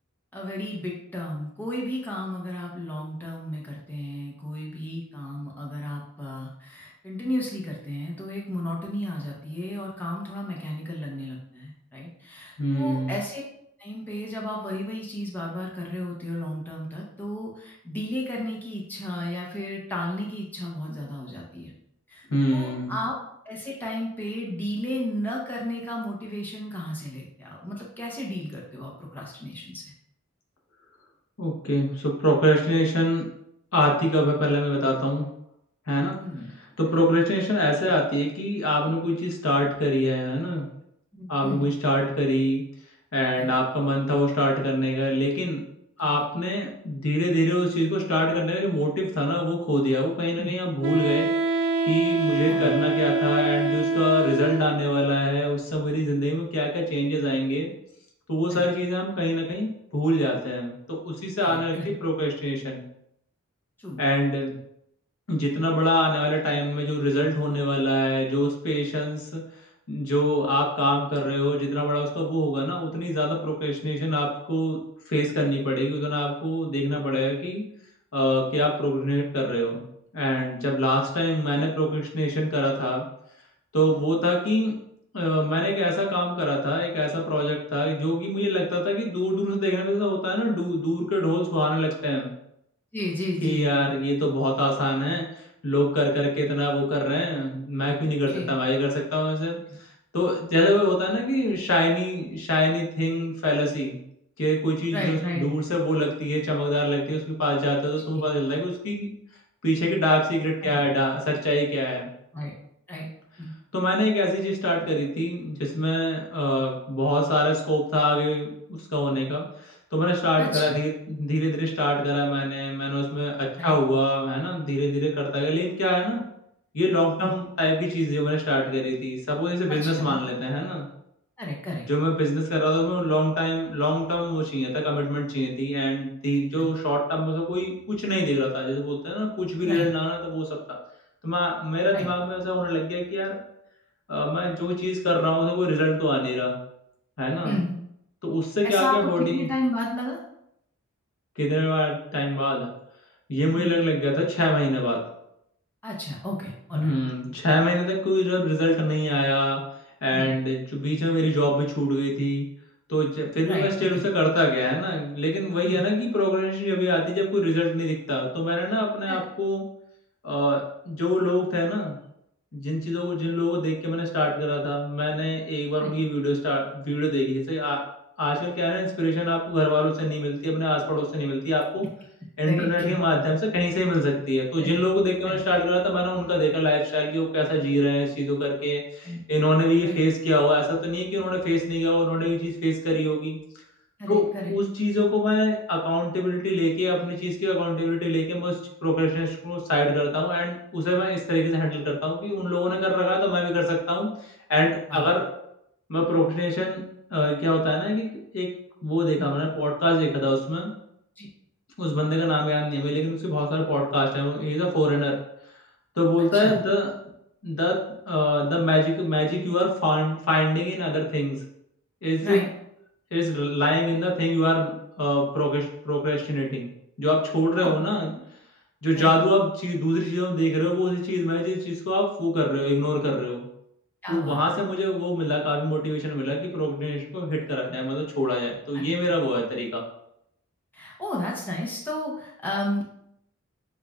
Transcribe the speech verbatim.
A very big term कोई भी काम अगर आप लॉन्ग टर्म में करते हैं, कोई भी काम अगर आप कंटिन्यूअसली करते हैं, तो एक मोनोटनी आ जाती है और काम थोड़ा मैकेनिकल लगने लगता है, राइट? तो हुँ, ऐसे टाइम पे जब आप वही-वही चीज़ बार-बार कर रहे होते हो लॉन्ग टर्म तक, तो डिले करने की इच्छा या फिर टालने की इच्छा बहुत ज़्यादा हो जाती है। तो हुँ। आप ऐसे टाइम पे डिले न करने का मोटिवेशन कहाँ से लेते हैं आप? मतलब कैसे डील करते हो आप प्रोक्रास्टिनेशन से? ओके, सो प्रोक्रेस्टिनेशन आती कब है पहले मैं बताता हूँ, है ना? हुँ, तो प्रोक्रेस्टिनेशन ऐसे आती है कि आपने कोई चीज़ स्टार्ट करी है, है ना? हुँ, आपने हुँ, कोई स्टार्ट करी एंड राइट, आपका मन था वो स्टार्ट करने का, लेकिन जी, आपने धीरे-धीरे उस चीज़ को स्टार्ट करने का जो मोटिव था ना, वो खो दिया। वो कहीं न हुँ, कहीं आप भूल गए कि मुझे हाँ, करना क्या था एंड जो इसका रिज़ल्ट आने वाला है, उससे मेरी ज़िंदगी में क्या-क्या चेंजेज़ आएँगे। तो वो सारी करेक्ट, चीज़ें हम कहीं न कहीं भूल जाते हैं। तो उसी से करेक्ट, आने लगती है करेक्ट, प्रोक्रेस्टिनेशन ट्रू, एंड जितना बड़ा आने वाले टाइम में जो रिज़ल्ट होने वाला है, जो उस पेशेंस जो आप काम कर रहे हो, जितना बड़ा उसका वो होगा ना, उतनी ज़्यादा प्रोक्रेस्टिनेशन आपको फेस करनी पड़ेगी, उतना आपको देखना पड़ेगा कि अ, कि आप प्रोक्रेस्टिनेट कर रहे हो। एंड जब लास्ट टाइम मैंने प्रोक्रेस्टिनेशन करा था, तो वो था कि अ, मैंने एक ऐसा काम करा था, एक ऐसा प्रोजेक्ट था, जो कि मुझे लगता था कि दूर-दूर से देखने में जैसा होता है ना, डू दूर के ढोल सुहाने लगते हैं। जी, जी, कि जी, यार ये तो बहुत आसान है, लोग कर कर के इतना वो कर रहे हैं, मैं क्यों नहीं कर जी, सकता, मैं ये कर सकता हूँ ऐसे। तो जैसे वो होता है ना कि शाइनी शाइनी थिंग फैलेसी कि कोई चीज़ जो राइट, राइट, दूर से वो लगती है, चमकदार लगती है, उसके पास जाते हो तो तुम्हें जी, पता चलता है कि उसकी पीछे की डार्क सीक्रेट क्या राइट, है, डा सच्चाई क्या है। राइट, राइट, हुँ, तो मैंने एक ऐसी चीज़ स्टार्ट करी थी जिसमें अ, बहुत सारा स्कोप था आगे उसका होने का। तो मैंने स्टार्ट करा अच्छा, धीरे धीरे-धीरे स्टार्ट करा मैंने, मैंने उसमें अच्छा राइट, हुआ, है ना? धीरे-धीरे करता गया लेकिन क्या है ना, ये लॉन्ग हुँ, टर्म टाइप की चीज़ है मैंने स्टार्ट करी थी। सपोज़ इसे बिज़नेस अच्छा, मान लेते हैं, है ना? करेक्ट, करेक्ट, जो मैं बिज़नेस कर रहा था उसमें लॉन्ग टाइम लॉन्ग टर्म वो चाहिए था, कमिटमेंट चाहिए थी एंड धी जो हुँ, शॉर्ट टर्म में उसमें कोई कुछ नहीं दिख रहा था। जैसे बोलते हैं ना कुछ भी राइट, रिज़ल्ट ना आना तो वो सब था। तो मैं मेरा राइट, दिमाग में ऐसा होने लग गया कि यार अ, मैं जो चीज़ कर रहा हूँ उसका कोई रिज़ल्ट तो आ नहीं रहा, है ना? हुँ, तो उससे ऐसा क्या-क्या आपको बॉडी कितने टाइम बाद लगा? कितने बार टाइम बाद, ये मुझे हुँ, लगने लग गया था छह महीने बाद। अच्छा, ओके, ऑलराइट, हुँ, छह महीने तक कोई जब रिज़ल्ट नहीं आया हुँ, एंड जो बीच में मेरी जॉब भी छूट गई थी, तो ज फिर भी मैं राइट, स्टिल ओके, उसे करता गया, है ना? लेकिन वही है हुँ, ना कि प्रोक्रेस्टिनेशन जभी आती है जब कोई रिज़ल्ट नहीं दिखता, तो मैंने ना अपने आप करेक्ट, को अ, जो लोग थे ना जिन चीज़ों को जिन लोगों को देख के मैंने स्टार्ट करा था, मैंने एक बार राइट, उनकी वीडियो स्टा वीडियो देखी। जैसे आ आजकल क्या है ना इंस्पिरेशन आपको घरवालों से नहीं मिलती, अपने आस-पड़ोस से नहीं मिलती, आपको वेरी इंटरनेट के ट्रू, माध्यम से कहीं से भी मिल सकती है। तो जिन करेक्ट, लोगों को देख के मैंने करेक्ट, स्टार्ट करा था, मैंने उनका देखा लाइफ़स्टाइल कि वो कैसा जी रहे हैं इस चीज़ को करके। राइट, इन्होंने भी ये राइट, फेस किया होगा, ऐसा तो नहीं है कि उन्होंने फेस नहीं किया होगा, उन्होंने भी चीज़ फेस करी होगी। तो करेक्ट, करेक्ट, उस चीज़ों को मैं अकाउंटेबिलिटी लेके अपनी चीज़ की अकाउंटेबिलिटी लेके मैं उस प्रोक्रेस्टिनेशन को साइड करता हूँ एंड उसे मैं इस तरीके से हैंडल करता हूँ कि उन लोगों ने कर रखा है तो मैं भी कर सकता हूँ एंड वाओ! अगर मैं प्रोक्रेस्टिनेशन अ, क्या होता है ना कि एक वो देखा मैंने पॉडकास्ट देखा था उसमें, जी, उस बंदे का नाम याद नहीं है मुझे लेकिन उसके बहुत सारे पॉडकास्ट हैं, ही इज़ अ फॉरेनर। तो बोलता है अच्छा, the the a, the magic magic you are find finding in other things is right, is lying in the thing you are a, प्रोक्रेस्ट procrastinating. जो आप छोड़ रहे हो ना, ओके, जो राइट, जादू आप ची दूसरी चीज़ों में देख रहे हो, वो उसी चीज़ में है जिस चीज़ को आप वो कर रहे हो, इग्नोर कर रहे हो। क्या तो वहाँ बात है! से मुझे वो मिला, काफ़ी मोटिवेशन मिला कि प्रोक्रेस्टिनेशन को हिट करा जाए, मतलब छोड़ा जाए। तो ये अच्छा, मेरा वो है तरीका। ओह दैट्स नाइस तो अम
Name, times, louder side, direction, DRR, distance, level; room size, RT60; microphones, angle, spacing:
voice 1, 0.3-13.4 13.8-21.7 22.1-23.2 23.4-29.9 36.1-36.5 41.1-41.7 43.4-43.5 46.0-46.3 50.4-50.5 52.5-52.7 58.5-58.7 61.4-61.9 63.8-64.0 92.9-93.7 98.3-98.5 100.5-100.6 104.9-105.4 108.1-108.3 110.6-110.8 112.3-112.5 112.9-113.1 113.4-113.5 120.4-120.8 123.6-123.8 127.2-127.3 129.7-130.2 131.4-131.9 136.6-136.8 139.6-139.9 141.9-142.1 147.4-147.8 148.6-150.2 153.5-153.9 155.8-156.9 157.3-157.4 160.1-160.4 163.4-164.1 165.6-165.8 169.1-169.2 175.8-175.9 182.4-183.0 184.6-184.9 185.2-185.4 189.0-189.2 189.8-190.0 194.0-194.5 204.9-205.1 209.1-209.3 211.2-211.3 216.2-216.7 222.2-222.5 227.6-227.8 228.9-229.1 234.0-234.4 238.7-238.8 240.7-242.8, left 1 dB, 10° left, -4 dB, 0.7 m, -32 dB
voice 2, 12.6-13.1 22.3-22.9 31.4-33.3 33.7-35.3 35.9-36.2 36.6-40.7 41.3-42.6 43.1-45.6 46.0-51.3 51.8-57.7 58.3-62.8 64.0-64.5 65.3-69.4 69.9-74.8 75.1-77.6 78.1-79.9 80.1-83.0 83.7-84.8 85.1-92.3 93.4-99.6 100.1-104.0 104.4-109.1 109.6-112.1 113.7-126.2 126.7-130.9 131.9-140.5 141.2-143.4 144.1-146.6 147.2-147.6 148.2-149.5 151.4-152.7 153.3-155.0 156.7-159.6 160.0-162.5 162.9-169.6 170.2-172.0 172.5-177.8 178.2-181.8 182.4-193.4 194.1-205.2 205.9-206.8 207.1-208.1 208.3-208.5 208.8-210.7 211.8-215.2 216.0-216.9 217.4-217.8 218.1-221.4 222.0-222.4 223.1-226.7 227.0-228.1 228.8-233.5 234.1-239.8, equal, 75° left, 0 dB, 0.9 m, -24 dB
Wind instrument woodwind instrument, 50.8-54.9, right 3 dB, 75° right, 0.6 m, -25 dB
7.0 x 2.4 x 2.4 m, 0.76 s
head